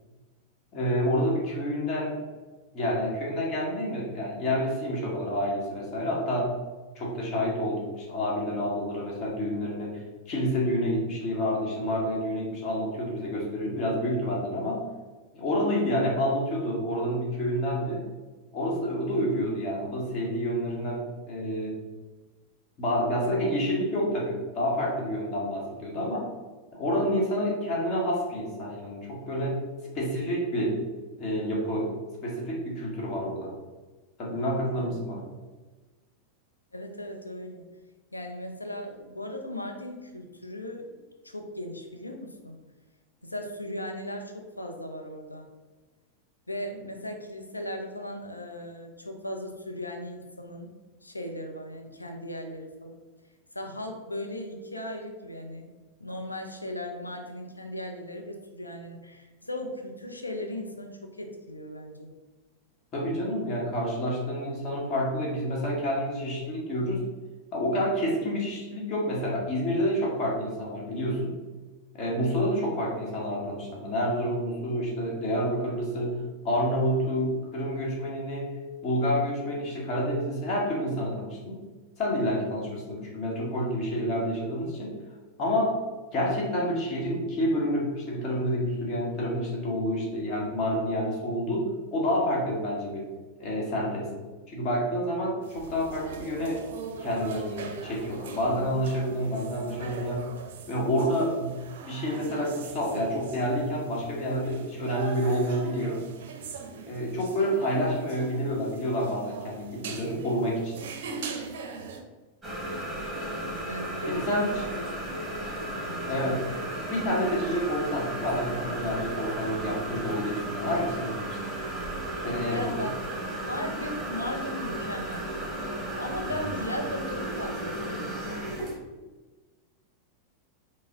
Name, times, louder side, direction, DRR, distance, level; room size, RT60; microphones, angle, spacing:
voice 1, 0.7-2.2 2.7-6.5 6.9-10.0 10.3-14.8 15.3-18.0 18.5-21.8 22.8-26.3 26.7-29.6 29.9-30.8 31.2-31.9 32.2-33.5 34.2-35.2 62.9-67.0 67.5-71.3 71.9-76.2 76.4-78.5 78.8-81.6 82.0-84.9 85.4-85.8 86.1-93.1 93.4-94.1 94.5-96.6 97.0-100.3 100.7-106.0 106.9-110.8 114.1-114.5 116.1-116.5 116.9-121.4 122.2-122.9, equal, 35° left, -3 dB, 1.4 m, -28 dB
voice 2, 36.7-37.6 38.1-41.0 41.2-42.6 43.2-45.5 46.5-50.7 51.0-53.0 53.5-55.7 56.0-62.1 101.2-101.3 113.2-114.8 115.7-116.0 122.5-123.0 123.4-125.3 125.9-128.5, left 1 dB, 85° left, 3 dB, 0.5 m, -37 dB
sound 1, 95.4-112.0, right 4 dB, 55° right, 0.5 m, -41 dB
sound 2, 112.4-128.7, right 1 dB, 5° right, 1.4 m, -34 dB
5.4 x 2.1 x 3.7 m, 1.2 s
figure-of-eight pair, 90°, 0 cm